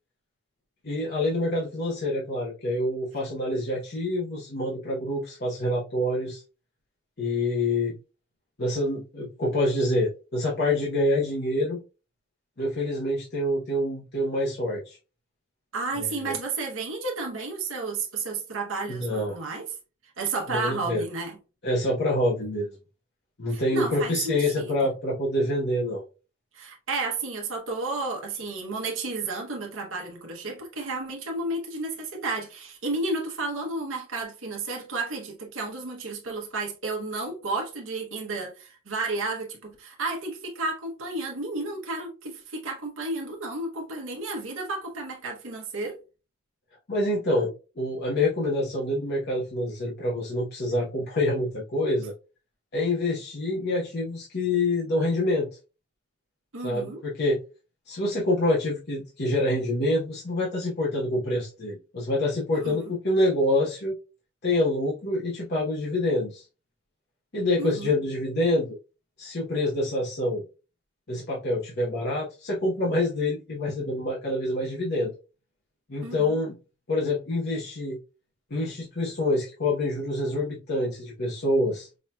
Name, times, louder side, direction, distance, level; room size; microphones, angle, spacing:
voice 1, 0.8-6.4 7.2-8.0 8.6-11.8 12.6-15.0 16.0-16.3 18.9-19.3 20.5-21.0 21.6-22.7 23.4-26.0 46.9-52.1 52.7-55.5 56.6-57.4 57.9-64.0 64.4-66.4 67.3-68.7 69.2-70.4 71.1-75.1 75.9-76.6 76.9-78.0 78.5-81.9, left 1 dB, 55° left, 0.9 m, -26 dB
voice 2, 15.7-19.6 20.2-21.4 23.5-24.8 26.5-46.0 56.5-57.0 62.5-62.9 67.6-67.9 76.0-76.4, right 3 dB, 75° right, 0.9 m, -32 dB
5.3 x 2.8 x 2.2 m
head